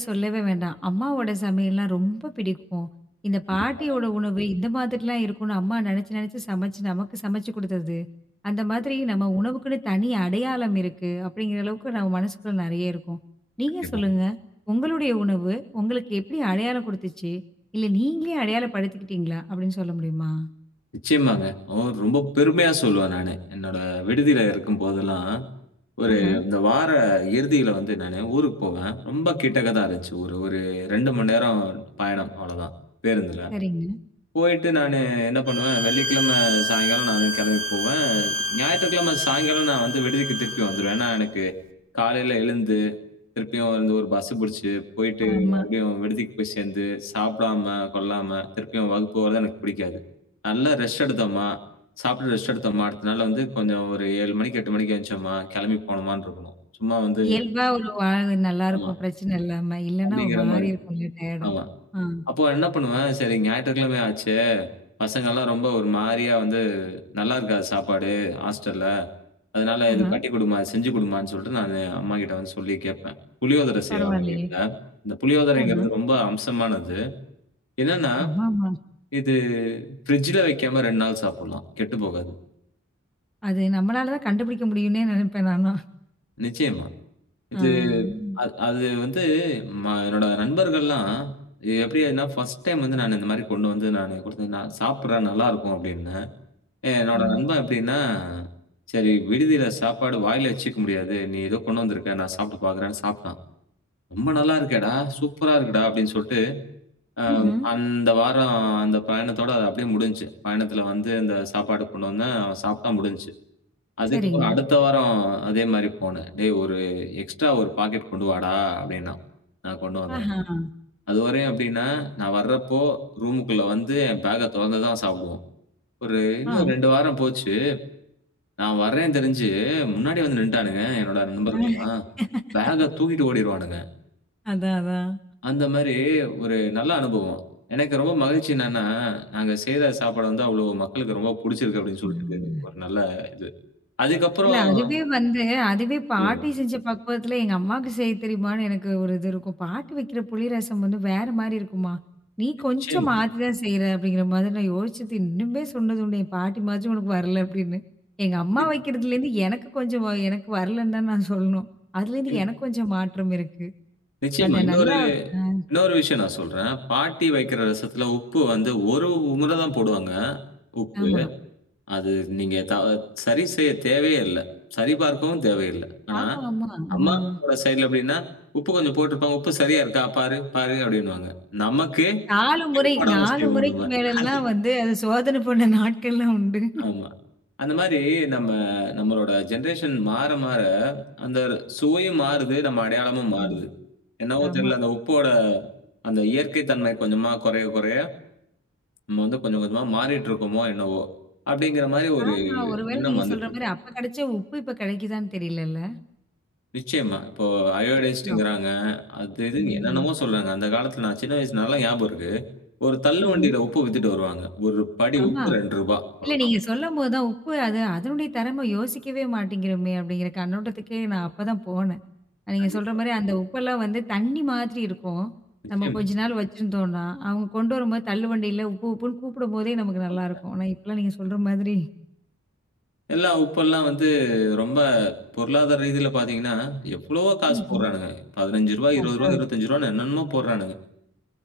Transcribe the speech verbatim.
சொல்லவே வேண்டாம். அம்மாவோட சமையல்லாம் ரொம்ப பிடிக்கும். இந்த பாட்டியோட உணவு இந்த மாதிரிலாம் இருக்கும்னு அம்மா நெனச்சு நெனச்சு சமைச்சு நமக்கு சமைச்சு குடுத்தது. அந்த மாதிரி நம்ம உணவுக்குன்னு தனி அடையாளம் இருக்கு. அப்படிங்கிற அளவுக்கு நம்ம மனசுக்குள்ள நெறைய இருக்கும். நீங்க நிச்சயமா. சொல்லுங்க. உங்களுடைய உணவு உங்களுக்கு எப்படி அடையாளம் குடுத்துச்சு? இல்ல நீங்களே அடையாளப்படுத்திக்கிட்டீங்களா? அப்படின்னு சொல்ல முடியுமா? நிச்சயமாங்க. அவன் ரொம்ப பெருமையா சொல்லுவேன் நானு. என்னோட விடுதியில இருக்கும்போதெல்லாம், ஒரு ஆஹ. இந்த வார இறுதியில வந்து நானு ஊருக்கு போவேன். ரொம்ப கிட்டக்க தான் இருந்துச்சு. ஒரு ஒரு இரண்டு மணி நேரம் பயணம் அவ்வளோதான் பேருந்துல. சரிங்க. போயிட்டு நானு என்ன பண்ணுவேன், வெள்ளிக்கிழமை சாயங்காலம் நானு கெளம்பி போவேன். ஞாயிற்றுக்கிழமை சாயங்காலம் நான் வந்து விடுதிக்கு திருப்பி வந்துருவேன். ஏன்னா, எனக்கு காலையில எழுந்து, திருப்பியும் வந்து ஒரு பஸ் புடிச்சு, போயிட்டு ஆமா. மறுபடியும் விடுதிக்கு போய் சேர்ந்து, சாப்பிடாம, கொள்ளாம, திருப்பியும் வகுப்பு போறது எனக்கு பிடிக்காது. நல்லா ரெஸ்ட் எடுத்தோமா, சாப்பிட்டு ரெஸ்ட் எடுத்தோமா, அடுத்த நாள் வந்து கொஞ்சம் ஒரு ஏழு மணிக்கு, எட்டு மணிக்கு எந்திரிச்சோமா, கெளம்பி போனோமான்னு இருக்கணும். சும்மா வந்து இயல்பா ஒரு வாழ் ஆமா. நல்லாருக்கும். பிரச்சனை இல்லாம. இல்லன்னா ஒரு அப்படிங்கிற மாரி மாரி. இருக்கும்ல டயர்டும். ஆமா. ஆ. அப்போ என்ன பண்ணுவேன், சரி ஞாயிற்றுக்கிழமை ஆச்சே, பசங்கள்லாம் ரொம்ப ஒரு மாரியா வந்து நல்லா இருக்காது சாப்பாடு ஹாஸ்டல்ல. அதனால இது ஆஹ. கட்டி குடும்மா, செஞ்சு குடும்மான்னு சொல்லிட்டு நானு அம்மாகிட்ட வந்து சொல்லி கேட்பேன். புளியோதரை செய்வாங்க பரவாயில்லையே! வீட்ல. இந்த ஆஹ. புளியோதரைங்கிறது ரொம்ப அம்சமானது. என்னன்னா, ஆமாமா. இது ஃப்ரிட்ஜ்ல வைக்காம ரெண்டு நாள் சாப்பிடலாம். கெட்டு போகாது. அது நம்மளால தான் கண்டுபிடிக்க முடியும்னே நெனைப்பேன் நான்லாம். நிச்சயமா. ஆ. இது அ அது வந்து ம என்னோட நண்பர்கள்லாம் இது எப்படின்னா, ஃபர்ஸ்ட் டைம் வந்து நான் இந்த மாரி கொண்டு வந்து நானு குடுத்தேன். நான் சாப்பிடுறேன் நல்லாருக்கும் அப்டின்னேன். என்னோட ம். நண்பன் எப்படின்னா, சரி விடுதியில சாப்பாடு வாயில வச்சுக்க முடியாது. நீ ஏதோ கொண்டு வந்திருக்க. நான் சாப்பிட்டு பார்க்குறேன்னு சாப்ட்டான். "ரொம்ப நல்லா இருக்கேடா! சூப்பரா இருக்குடா!" அப்படின்னு சொல்ட்டு, அ ம்ஹ்ம். அந்த வாரம் அந்த பயணத்தோட அது அப்படியே முடிஞ்சுச்சு. பயணத்துல வந்து இந்த சாப்பாடு கொண்டு வந்தேன். அவன் சாப்ட்டான் முடிஞ்சுச்சு. அதுக்கப்புறம் சரிங்க. அடுத்த வாரம் அதே மாரி போனேன். "டேய் ஒரு எக்ஸ்ட்ரா ஒரு பாக்கெட் கொண்டு வாடா" அப்படின்னான். நான் கொண்டு வந்தேன். ஆஹா. அதுவரையும் எப்படின்னா, நான் வர்றப்போ ரூமுக்குள்ள வந்து என் பேக்க தொறந்து தான் சாப்பிடுவோம். ஒரு ஆ. இன்னும் ரெண்டு வாரம் போச்சு. நான் வர்றேன்னு தெரிஞ்சு முன்னாடி வந்து நின்ட்டானுங்க, என்னோட நண்பர்கள்லாம். பேக்க தூக்கிட்டு ஓடிருவானுங்க. அதான், அதான். அந்த மாரி ஒரு நல்ல அனுபவம். எனக்கு ரொம்ப மகிழ்ச்சி என்னன்னா, நாங்க செய்ற சாப்பாடு வந்து அவ்வளோ மக்களுக்கு ரொம்ப புடிச்சிருக்கு அப்படின்னு சொல்லிட்டு ம். ஒரு நல்ல இது. இல்ல அதுக்கப்புறம் அதுவே வந்து அதுவே சொல்லுங்க. பாட்டி செஞ்ச பக்குவத்துல எங்க அம்மாவுக்கு செய்ய தெரியுமான்னு எனக்கு ஒரு இது இருக்கும். பாட்டி வைக்கிற புளி ரசம் வந்து வேற மாரி இருக்குமா? நீ கொஞ்சம் நிச்சயமா. மாத்தி தான் செய்ற அப்படிங்கிற மாதிரி நான் யோசிச்சது இன்னுமே சொன்னது உண்டு. என் பாட்டி மாதிரி உனக்கு வரல அப்படின்னு. எங்க அம்மா கண்டிப்பா. வைக்கிறதுலேருந்து எனக்கு கொஞ்சம் வ எனக்கு வரலன்னு தான் நான் சொல்லணும். அதுலேருந்து ம். எனக்கு கொஞ்சம் மாற்றம் இருக்கு. நிச்சயமா. அத இன்னொரு நல்லா அ இன்னொரு விஷயம் நான் சொல்றேன். பாட்டி வைக்கிற ரசத்துல உப்பு வந்து ஒரு முறை தான் போடுவாங்க, உப்பு. ஆமா. அது நீங்க த சரி செய்ய தேவையே இல்ல. சரி பார்க்கவும் தேவையில்ல. ஆனா, ஆமா, ஆமா. ம். அம்மாவோட சைட்ல எப்படின்னா, உப்பு கொஞ்சம் போட்டுருப்பாங்க. "உப்பு சரியா இருக்கா? பாரு, பாரு" அப்படின்னுவாங்க. நமக்கு நாலு முறை போடாம நாலு செய்வோம் முறைக்கு நம்ம. மேலலாம் வந்து அத சோதனை பண்ண நாட்கள்லாம் உண்டு. ஆமா. அந்த மாரி நம்ம நம்மளோட ஜெனரேஷன் மாற, மாற அந்த சுவையும் மாறுது, நம்ம அடையாளமும் ம். மாறுது. என்னவோ ஆமா. தெரியல அந்த உப்போட அந்த இயற்கை தன்மை கொஞ்சமா குறைய, குறைய நம்ம வந்து கொஞ்சம் கொஞ்சமா மாறிட்டு இருக்கோமோ என்னவோ! அப்படிங்கிற மாரி ஒரு ஆமா. ஒருவேள எண்ணம் நீங்க சொல்ற வந்துட்டு மாரி இருக்கு. அப்ப கிடைச்ச உப்பு இப்ப கிடைக்குதான்னு தெரியலல்ல? நிச்சயமா. இப்போ கஷ்டம். அயோடைஸ்டுங்கிறாங்க. அது இதுன்னு ம். என்னென்னமோ சொல்றாங்க. அந்த காலத்துல நான் சின்ன வயசுல நல்லா ஞாபகம் இருக்கு. ஒரு தள்ளு ம்ஹ்ம். வண்டியில உப்பு வித்துட்டு வருவாங்க. ஒரு படி ஆமா. உப்பு ரூ. ரெண்டு இல்ல அவ்வளோதான். நீங்க சொல்லும்போது தான் உப்பு அது அதனுடைய தரம யோசிக்கவே மாட்டேங்கிறோமே! அப்படிங்கிற கண்ணோட்டத்துக்கே நான் அப்ப தான் போனேன். நீங்க சொல்ற கண்டிப்பா. மாரி அந்த உப்பெல்லாம் வந்து தண்ணி மாதிரி இருக்கும். நம்ம நிச்சயமா. கொஞ்ச நாள் வச்சிருந்தோம்னா, அவங்க கொண்டு வரும்போது தள்ளுவண்டியில உப்பு உப்புன்னு கூப்பிடும்போதே நமக்கு நல்லாருக்கும். ஆனா இப்பலாம் நீங்க சொல்ற மாதிரி எல்லா உப்பெல்லாம் வந்து ரொம்ப பொருளாதார ரீதியில பார்த்தீங்கன்னா, எவ்வளவோ காசு ம்ஹ்ம். போடுறானுங்க. ரூ. பதினைந்து ரூ. இருபது ரூ. அதான். இருபத்தி ஐந்து என்னென்னமோ போடுறானுங்க.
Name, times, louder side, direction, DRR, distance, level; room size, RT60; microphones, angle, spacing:
voice 1, 0.0-2.9 3.2-8.1 8.4-13.2 13.6-14.4 14.7-17.4 17.7-20.5 26.1-26.4 33.5-34.0 45.2-45.7 57.2-61.5 61.9-62.2 69.9-70.2 73.9-74.5 75.6-75.9 78.2-78.8 83.4-85.8 87.5-88.4 97.1-97.4 107.3-107.7 114.1-114.6 120.1-120.7 126.5-126.7 131.5-131.8 132.2-132.4 134.5-135.2 142.0-142.7 144.4-152.0 152.4-157.8 158.2-161.7 161.9-163.7 164.4-165.6 170.9-171.3 176.1-177.4 182.3-186.8 193.4-193.6 194.4-194.7 202.2-206.0 208.2-208.4 209.6-210.1 213.2-213.6 215.2-215.6 216.2-222.0 222.5-225.3 225.7-231.9 237.5-237.9 239.0-239.4, equal, ahead, 6 dB, 1.3 m, -25 dB
voice 2, 21.0-25.4 26.0-32.7 33.0-33.5 34.3-41.5 41.9-43.0 43.4-50.0 50.4-51.6 52.0-56.5 56.8-57.4 58.7-58.9 60.0-60.7 61.4-61.7 62.3-64.7 65.0-69.1 69.5-73.1 73.4-74.7 75.0-77.1 77.8-78.3 79.1-82.3 86.4-86.9 87.5-88.1 88.4-91.3 91.6-96.3 96.8-98.5 98.9-103.4 104.1-106.6 107.2-113.3 114.0-119.2 119.6-120.2 121.1-125.4 126.0-127.8 128.6-132.0 132.5-133.8 135.4-137.4 137.7-143.5 144.0-144.9 146.2-146.4 152.9-153.1 158.6-158.7 162.3-162.4 164.2-165.3 165.7-170.4 170.7-171.3 171.9-174.5 174.7-176.4 176.9-178.3 178.5-182.2 182.7-184.4 186.8-187.1 187.6-193.7 194.2-195.7 196.0-198.1 199.1-201.1 201.5-203.4 206.7-212.4 212.8-216.3 222.7-222.8 225.6-226.0 230.1-230.2 233.1-240.7, left 2 dB, 85° left, 5 dB, 3.0 m, -23 dB
Bowed string instrument, 35.5-41.2, right 1 dB, 65° right, 3.8 m, -27 dB
29.0 x 21.0 x 9.0 m, 0.76 s
head